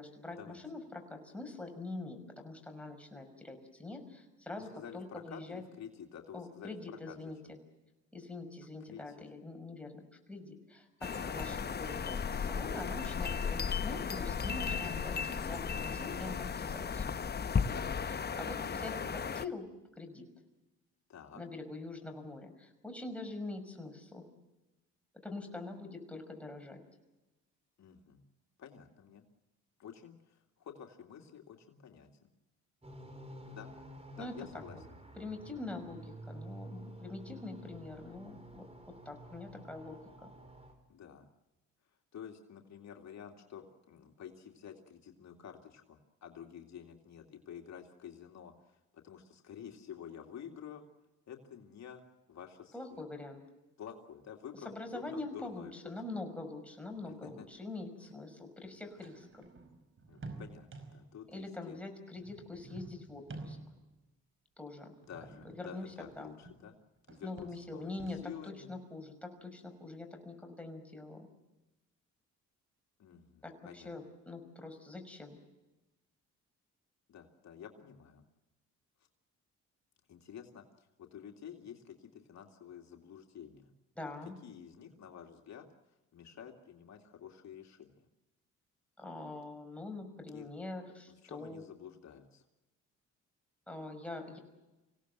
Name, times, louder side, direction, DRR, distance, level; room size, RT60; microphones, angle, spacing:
voice 1, 0.0-5.6 6.3-7.4 8.1-17.1 18.4-19.7 20.0-20.3 21.3-24.3 25.2-26.8 34.2-34.6 35.1-40.3 52.7-53.4 54.6-59.4 61.3-63.6 64.6-64.9 65.4-66.4 67.2-71.3 73.4-75.4 84.0-84.4 89.0-91.6 93.7-94.4, left 2 dB, 5° left, 3 dB, 5.7 m, -44 dB
voice 2, 4.6-6.7 7.1-7.2 8.9-9.0 11.2-11.4 17.7-17.9 21.1-21.4 27.8-28.2 28.6-29.2 29.8-32.1 33.5-33.7 34.1-34.7 40.9-41.3 42.1-50.8 51.3-52.0 52.3-52.8 53.8-55.7 57.1-57.5 60.1-61.8 65.1-66.7 67.1-68.7 73.0-73.9 77.1-78.2 80.1-83.7 84.4-85.7 86.1-87.9 90.3-90.5 91.2-92.4, left 8 dB, 65° left, 3 dB, 2.4 m, -50 dB
sound 1, 11.0-19.4, left 6 dB, 35° left, 0.9 m, -35 dB
sound 2, 32.8-40.7, right 1 dB, 20° right, 5.4 m, -50 dB
sound 3, 56.9-57.0 57.5-57.6 58.6-61.2 62.2-63.9 65.0-66.7 67.0-68.4, right 3 dB, 45° right, 5.1 m, -50 dB
26.0 x 17.5 x 8.0 m, 1.0 s
cardioid pair, 90°, 30 cm